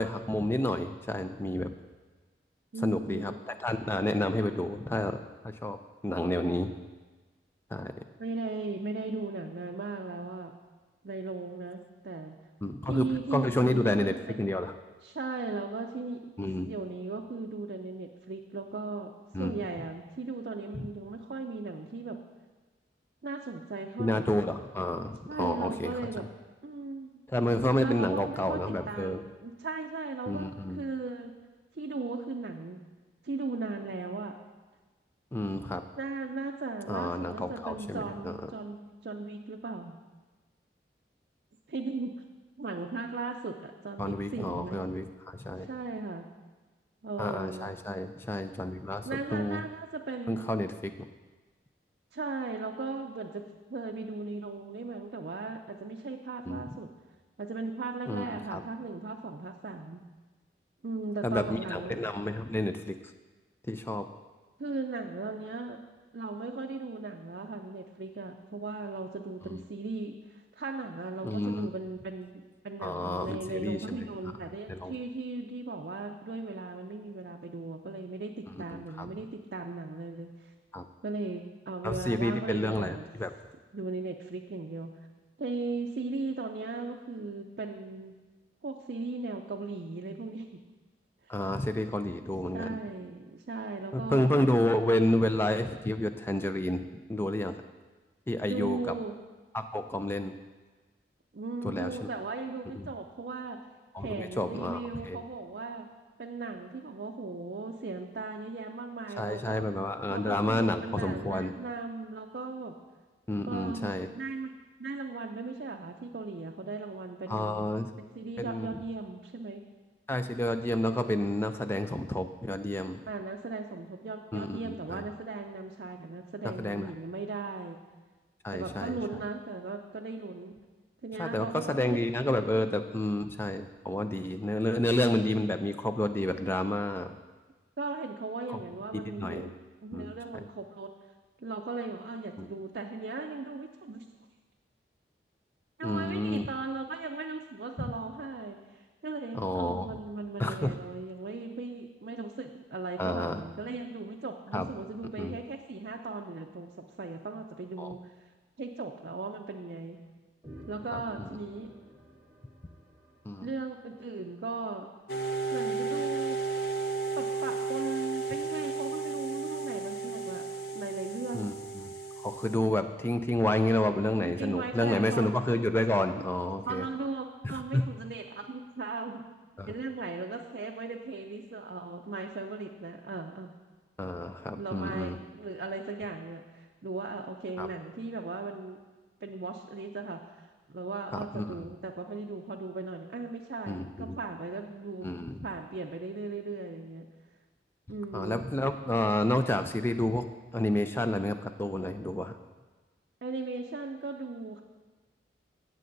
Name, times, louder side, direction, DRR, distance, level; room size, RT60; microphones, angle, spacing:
voice 1, 0.0-1.7 2.8-3.3 3.6-6.7 7.7-7.9 12.6-14.7 16.4-16.7 19.3-19.5 24.0-25.9 27.3-29.2 30.3-30.8 35.3-35.8 36.9-38.4 44.0-45.7 47.2-49.7 50.3-50.9 56.5-56.6 58.1-58.6 61.2-63.0 63.7-64.1 69.4-69.6 71.2-71.7 72.8-74.0 74.7-74.9 78.7-79.1 80.7-80.9 81.8-83.3 91.3-92.8 93.9-97.6 98.3-98.9 99.5-100.4 101.6-102.1 102.8-102.9 103.9-105.2 109.2-111.6 113.3-114.1 117.3-117.9 118.4-118.7 120.1-123.0 124.3-125.0 126.4-126.9 128.4-129.0 131.2-137.2 138.5-138.6 138.9-139.5 139.9-140.5 142.4-142.5 145.8-146.5 147.8-147.9 149.3-149.9 150.4-150.7 153.0-153.4 154.5-154.7 155.2-155.4 157.8-157.9 160.9-161.3 163.3-163.5 171.3-171.9 172.2-176.9 177.4-177.9 179.6-179.7 184.0-185.2 187.6-187.7 191.1-191.4 193.7-194.2 195.0-195.4 198.1-200.3 200.5-202.4, left 1 dB, 15° left, 8 dB, 0.4 m, -30 dB
voice 2, 2.7-3.4 8.2-10.5 11.0-12.4 12.9-14.5 15.0-16.2 16.6-19.1 19.4-22.2 23.2-24.4 25.3-26.2 26.6-27.2 27.8-31.3 31.7-32.8 33.2-34.3 36.0-40.0 41.7-42.1 42.6-44.8 45.6-46.3 47.0-47.8 49.0-50.6 52.1-53.4 53.7-56.9 57.4-60.0 60.8-62.0 64.6-65.8 66.1-80.5 81.0-83.1 83.7-84.9 85.4-88.2 88.6-90.6 92.5-94.3 98.4-99.2 101.3-103.6 104.0-105.9 106.2-109.6 110.1-112.8 113.5-114.5 114.8-117.7 118.0-119.6 123.1-127.8 128.5-130.5 131.0-132.1 137.8-139.6 139.8-140.9 141.4-144.0 145.8-158.1 158.6-160.0 160.7-161.7 163.4-164.9 165.5-166.4 167.2-170.4 170.7-171.6 174.2-175.3 176.6-179.2 179.7-183.5 184.6-188.8 189.2-195.1 195.4-197.1 197.9-198.4 203.2-204.6, right 3 dB, 60° right, 3 dB, 0.5 m, -37 dB
sound 1, 160.4-165.1, right 1 dB, 15° right, 1.3 m, -53 dB
sound 2, 165.1-172.6, right 4 dB, 60° left, 0.6 m, -33 dB
17.0 x 7.6 x 2.6 m, 1.3 s
head